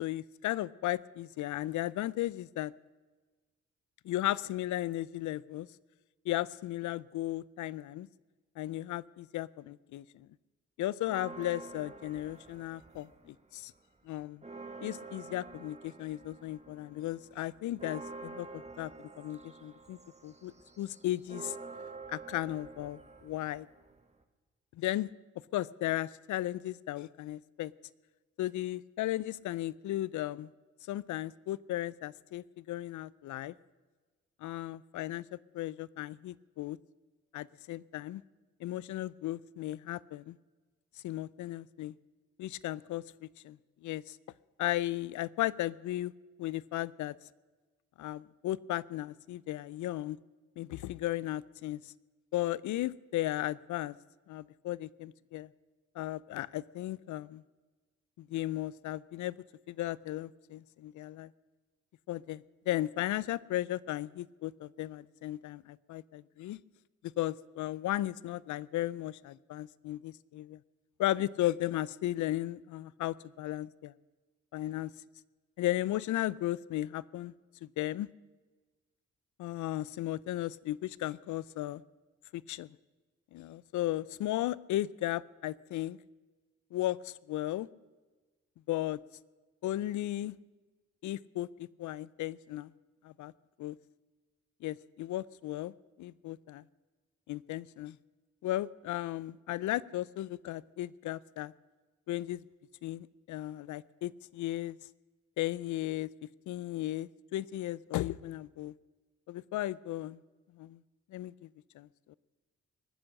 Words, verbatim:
So it's kind of quite easier. And the advantage is that you have similar energy levels, you have similar goal timelines, and you have easier communication. You also have less uh, generational conflicts. Um, this easier communication is also important because I think there's a lot of gap in communication between people who, whose ages are kind of uh, wide. Then, of course, there are challenges that we can expect. So the challenges can include um, sometimes both parents are still figuring out life. Uh, financial pressure can hit both at the same time. Emotional growth may happen simultaneously, which can cause friction. Yes, I I quite agree with the fact that uh, both partners, if they are young, may be figuring out things. But if they are advanced uh, before they came together, uh, I I think um, they must have been able to figure out a lot of things in their life before then. Then financial pressure can hit both of them at the same time. I quite agree because uh, one is not like very much advanced in this area. Probably two of them are still learning uh, how to balance their finances. And then emotional growth may happen to them uh, simultaneously, which can cause uh, friction. You know, so small age gap, I think, works well, but only if both people are intentional about growth. Yes, it works well if both are intentional. Well, um, I'd like to also look at age gaps that ranges between uh, like eight years, ten years, fifteen years, twenty years, or even above. But before I go on, um, let me give you a chance to.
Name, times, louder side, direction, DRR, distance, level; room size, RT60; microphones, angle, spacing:
voice 1, 0.0-2.7 4.0-5.7 6.3-8.1 8.6-10.3 10.8-13.7 14.1-14.4 14.8-20.0 20.2-21.5 22.1-23.7 24.8-25.1 25.5-27.7 28.4-30.5 30.9-33.5 34.4-35.2 35.5-36.8 37.3-38.2 38.6-40.4 41.0-41.9 42.4-43.0 43.4-44.2 44.6-46.1 46.4-47.1 48.0-50.2 50.6-51.9 52.3-54.0 54.3-55.5 56.0-57.4 58.2-61.3 62.1-66.6 67.2-70.6 71.0-73.9 74.5-74.9 75.6-77.3 77.6-78.1 79.4-81.8 82.3-82.8 83.3-86.0 86.7-87.7 88.7-89.0 89.6-90.4 91.0-92.7 93.0-93.3 93.6-93.8 94.6-95.7 96.0-96.6 97.3-98.0 98.4-101.5 102.1-102.4 102.8-104.8 105.4-106.1 106.5-108.7 109.3-110.2 110.5-110.8 111.1-111.5 111.7-112.2, left 15 dB, 75° left, 22 dB, 0.5 m, -35 dB
Bells Bong, 11.0-13.4 13.7-24.2, right 3 dB, 20° right, 1.9 m, -48 dB
22.0 x 9.7 x 6.5 m, 1.3 s
supercardioid pair, 50°, 30 cm